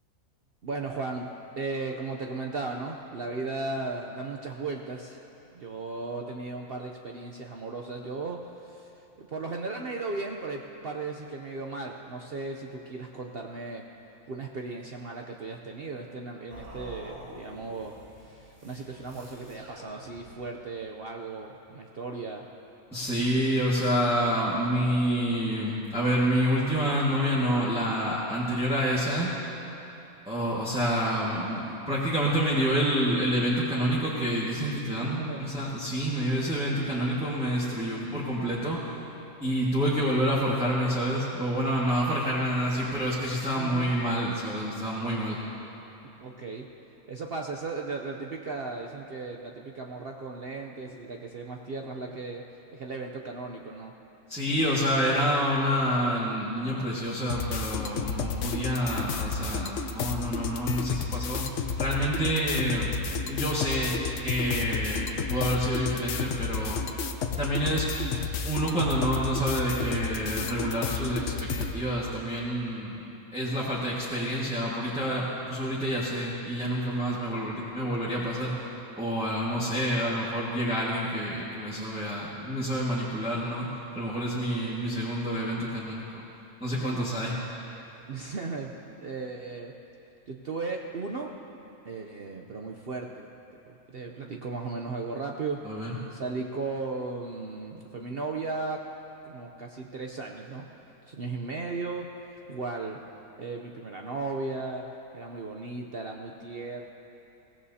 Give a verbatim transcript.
Bueno, Juan, eh, como te comentaba, ¿no? La vida da muchas vueltas. Yo he tenido un par de experiencias amorosas. Yo, por lo general, me he ido bien, pero hay un par de veces que me he ido mal. No sé si tú quieras contarme una experiencia mala que tú hayas tenido este, en este, digamos, una situación amorosa que te haya pasado así fuerte o algo, una historia. Sí, o sea, mi... A ver, mi última novia no, la anterior a esa, o, o sea, prácticamente me dio el, el evento canónico que dicen que te dan. O sea, sí, me dio ese evento canónico, me destruyó por completo y tuve que volver a forjarme, ¿sabes? O bueno, no a forjarme nada así, pero es que sí estaba muy mal, ¿sabes? Estaba muy mal. Ok, eso pasa, esa, la, la típica, dicen que la típica morra con lentes y la que se ve más tierna es la que es el evento canónico, ¿no? Sí, o sea, era una niña preciosa, pero no podía, o sea, no, no, no, no, no sé qué pasó. Realmente yo sé que pudo haber sido diferente, pero también es uno cuando no, no sabe de qué regular sus expectativas, también es la falta de experiencia. Ahorita, pues ahorita ya sé y ya nunca más me, volver- me volvería a pasar. O eh, no sé, a lo mejor llega alguien que, que me, sabe a- me sabe manipular, ¿no? A lo mejor es mi, mi segundo evento canónico. No sé cuántos hay. Eh, yo tuve uno, eh, pero muy fuerte. Te platico más o menos algo rápido. A ver. Salí con, fue mi novia como casi tres años, ¿no? Tres años y medio, igual, eh, mi primera novia, era muy bonita, era muy tierna.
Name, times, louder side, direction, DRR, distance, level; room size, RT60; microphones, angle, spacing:
voice 1, 0.6-5.2 5.5-13.8 14.3-22.5 35.0-35.4 43.5-43.9 46.2-46.7 47.1-52.4 52.7-53.9 86.8-87.3 88.1-89.7 90.3-91.3 91.8-93.3 93.7-95.6 96.1-98.8 99.2-100.7 101.1-102.1 102.5-103.0 103.4-104.8 105.1-106.9, right 3 dB, 50° right, 1 dB, 0.8 m, -36 dB
sound 1, 16.5-20.6, equal, 90° right, 3.8 m, -47 dB
voice 2, 22.9-29.3 30.2-38.8 39.4-45.4 54.3-61.5 61.8-62.9 63.3-66.8 67.4-67.9 68.3-73.1 73.3-78.5 79.0-83.7 83.9-86.2 86.6-87.3 95.6-96.0, equal, 5° right, -8 dB, 1.6 m, -28 dB
sound 2, 57.3-71.7, left 5 dB, 60° left, 1.0 m, -32 dB
22.5 x 17.0 x 2.8 m, 2.9 s
omnidirectional pair, 1.5 m